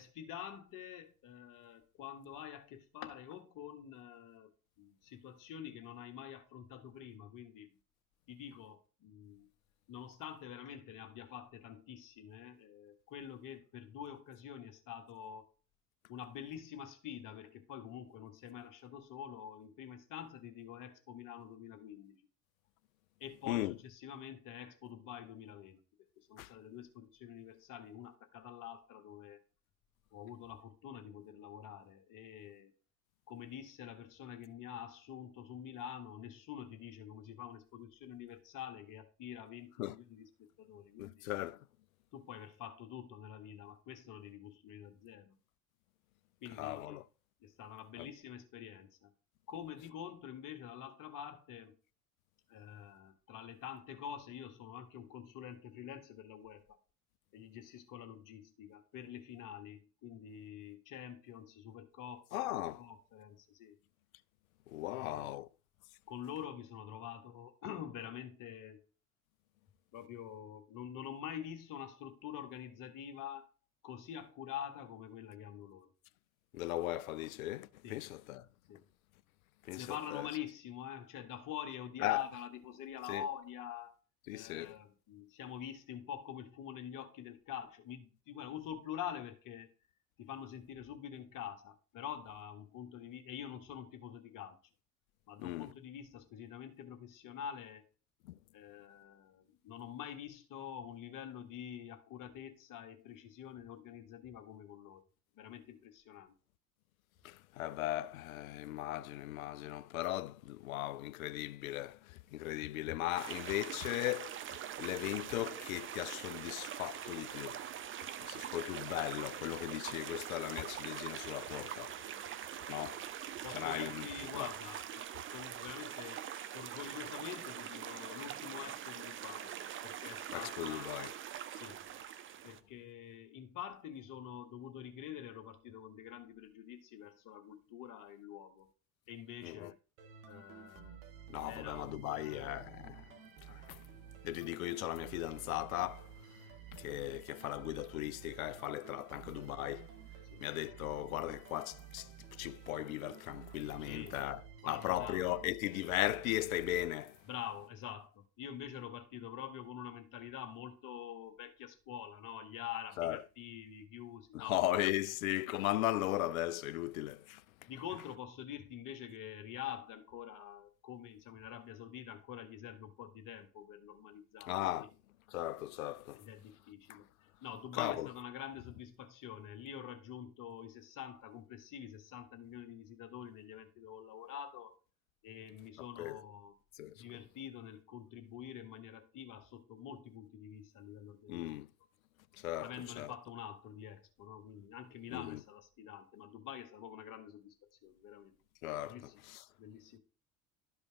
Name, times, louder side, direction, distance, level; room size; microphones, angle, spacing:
voice 1, 0.0-4.5 4.8-7.7 8.3-9.5 9.9-15.5 16.1-22.2 23.2-25.8 26.3-29.4 30.1-32.7 33.3-40.3 40.6-41.3 42.1-45.4 46.4-47.0 47.4-49.1 49.5-51.8 52.5-56.8 57.3-63.8 64.8-65.3 66.1-68.8 69.9-73.5 73.8-75.9 77.8-78.0 78.7-78.8 79.8-84.0 84.3-89.7 90.2-94.6 95.3-97.9 98.5-105.0 105.3-106.3 123.4-129.5 129.8-131.1 131.5-131.8 132.4-138.7 139.1-139.7 140.3-141.0 141.4-142.5 143.9-144.0 150.3-150.5 153.8-154.2 154.6-155.2 157.2-164.6 167.7-174.5 174.8-174.9 176.2-177.1 177.4-184.7 185.2-186.5 186.9-191.5 192.6-197.5 197.8-198.4 198.9-199.1 199.6-200.0, left 10 dB, 45° left, 1.5 m, -46 dB
voice 2, 41.0-41.6 46.6-47.0 48.0-48.1 62.3-62.8 64.7-65.5 76.5-78.5 79.6-80.3 82.0-82.2 83.1-83.3 84.3-84.8 95.4-95.7 98.3-98.4 107.2-117.7 118.2-122.0 122.7-123.0 123.5-124.1 124.3-124.5 130.3-131.1 139.4-139.7 141.3-143.0 143.4-143.8 144.2-146.1 146.7-149.9 150.4-157.2 163.0-163.2 164.3-167.4 174.5-174.9 175.3-176.2 176.9-177.0 177.7-178.1 186.0-186.2 186.8-186.9 191.3-191.7 192.4-192.7 193.0-193.1 195.1-195.4 198.6-199.0 199.3-199.4, left 16 dB, 70° left, 0.5 m, -37 dB
sound 1, 113.2-132.6, right 10 dB, 30° right, 0.6 m, -44 dB
sound 2, 140.0-157.5, right 9 dB, 60° right, 1.7 m, -53 dB
12.0 x 5.0 x 3.5 m
figure-of-eight pair, 60°, 44 cm